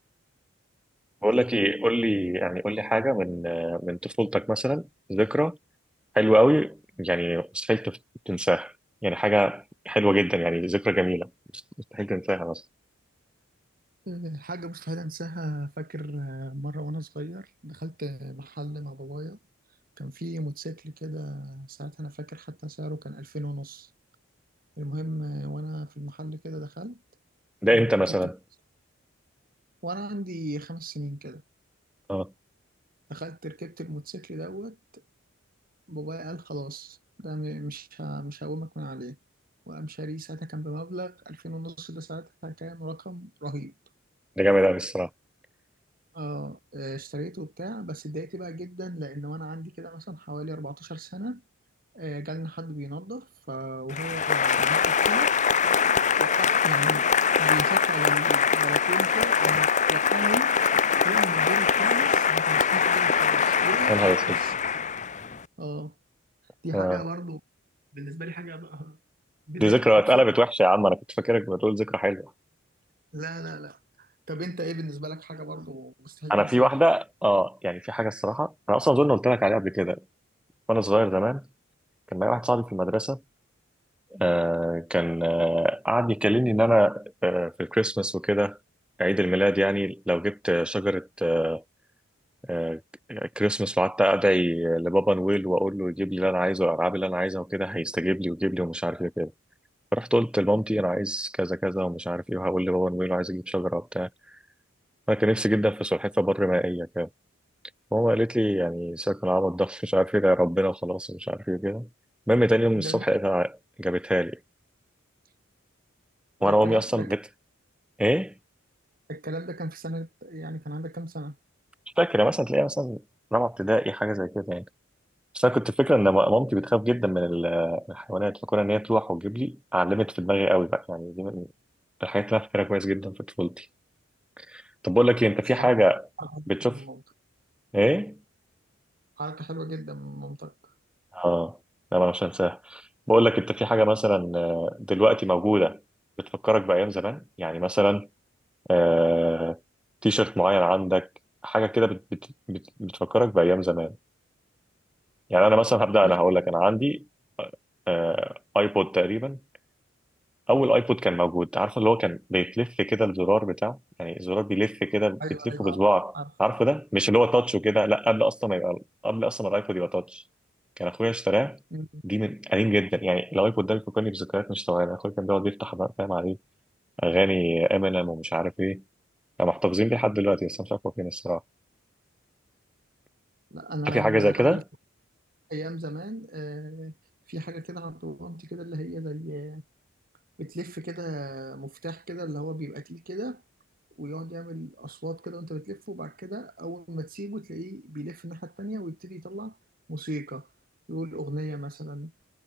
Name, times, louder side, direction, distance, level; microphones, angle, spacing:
voice 1, 1.2-5.6 6.1-8.0 8.3-8.7 9.0-11.3 11.9-12.6 27.6-28.3 32.1-32.3 44.4-45.1 63.9-64.2 66.7-67.0 69.6-72.3 76.3-80.0 80.7-81.4 82.1-83.2 84.1-88.6 89.0-91.6 92.5-92.8 93.1-99.3 99.9-104.1 105.1-107.1 107.9-111.9 112.3-113.5 113.8-114.4 116.4-117.2 118.0-118.3 122.0-123.0 123.3-124.6 125.3-131.5 132.0-133.6 134.5-136.0 136.5-136.8 137.7-138.1 141.1-141.6 141.9-142.8 143.1-145.8 146.2-148.1 148.7-149.6 150.0-151.1 151.4-152.2 152.5-153.9 155.3-157.0 157.4-157.5 157.9-159.4 160.5-165.2 165.6-166.1 166.4-170.2 170.8-171.6 172.0-176.4 177.0-178.8 179.4-181.4 183.9-184.6, equal, 5° right, 3.3 m, -24 dB
voice 2, 14.1-19.4 20.0-23.9 24.8-27.0 27.6-28.2 29.8-31.4 33.1-34.8 35.9-39.2 39.7-43.7 46.1-51.4 51.9-55.3 56.2-57.1 57.4-60.6 61.0-64.5 65.6-65.9 66.6-67.4 67.9-69.0 69.5-69.8 70.1-70.3 73.1-76.7 112.7-113.0 116.4-117.1 119.1-121.4 135.5-135.7 136.2-137.0 139.2-140.5 156.0-156.1 165.2-165.8 166.1-166.3 171.7-172.0 183.5-184.6 185.5-186.9 187.3-189.6 190.4-193.4 194.0-199.6 199.9-200.5 200.9-202.1, right 1 dB, 45° right, 7.0 m, -36 dB
Applause, 53.9-65.4, left 6 dB, 35° left, 0.9 m, -23 dB
head